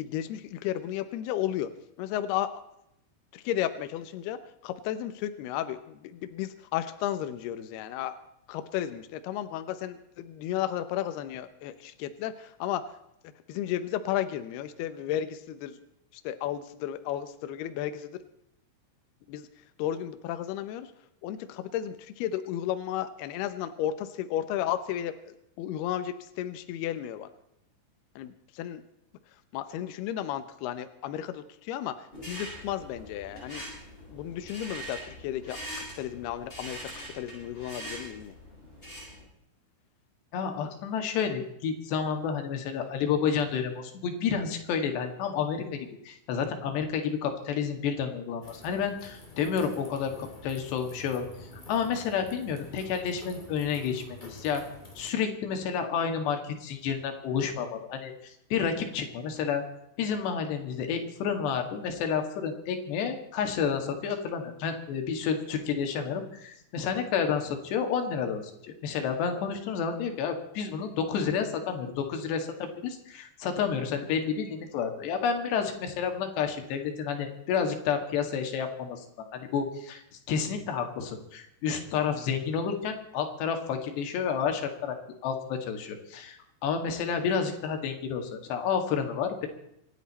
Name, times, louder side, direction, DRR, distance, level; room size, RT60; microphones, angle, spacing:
voice 1, 0.0-1.7 2.0-2.6 3.3-8.1 8.5-12.8 13.5-15.8 16.1-18.2 19.3-19.5 19.8-20.9 21.2-27.3 28.2-28.8 29.5-33.6 34.1-35.6 36.0-38.3, left 11 dB, 80° left, 10 dB, 2.4 m, -33 dB
sound 1, 32.1-39.2, right 1 dB, 10° left, 7.7 m, -43 dB
voice 2, 40.3-54.6 55.0-59.6 60.0-79.0 79.3-85.0 85.2-89.5, left 6 dB, 65° left, 5 dB, 3.8 m, -30 dB
sound 2, 48.4-55.1, left 2 dB, 50° left, 0.5 m, -48 dB
26.5 x 11.0 x 4.2 m, 0.81 s
omnidirectional pair, 5.8 m